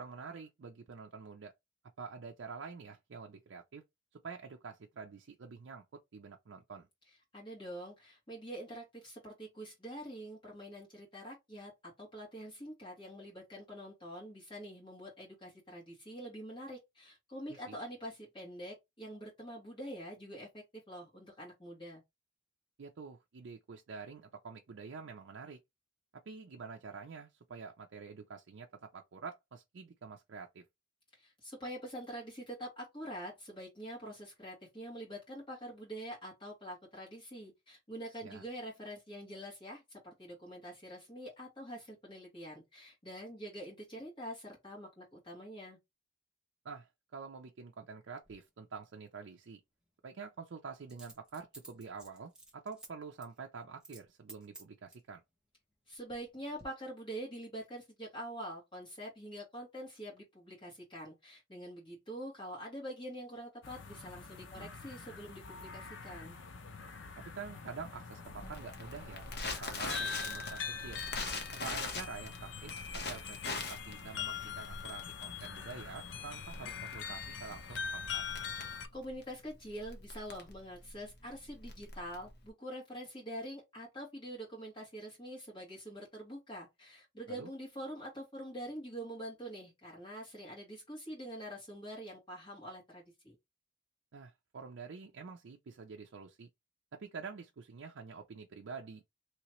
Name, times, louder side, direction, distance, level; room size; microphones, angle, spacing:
voice 1, 0.0-1.5 2.0-3.8 4.2-5.8 6.1-6.9 17.5-17.8 22.8-25.6 26.3-30.6 38.2-38.4 46.6-49.6 50.0-55.2 64.5-64.7 67.2-71.0 71.6-78.3 87.3-87.5 94.1-96.5 96.9-99.0, right 5 dB, 75° right, 0.5 m, -47 dB
voice 2, 7.3-22.0 31.2-45.8 55.9-66.4 78.9-93.4, equal, 25° left, 1.9 m, -45 dB
Coin (dropping), 48.2-48.4 50.9-52.9 53.2-53.4 53.8-54.0 54.3-55.1 55.7-56.3 56.6-56.7, right 2 dB, 5° right, 1.0 m, -54 dB
sound 1, 63.6-78.9, left 6 dB, 80° left, 0.7 m, -43 dB
Crackle, 68.3-82.5, left 3 dB, 55° left, 1.0 m, -43 dB
3.2 x 2.9 x 3.0 m
head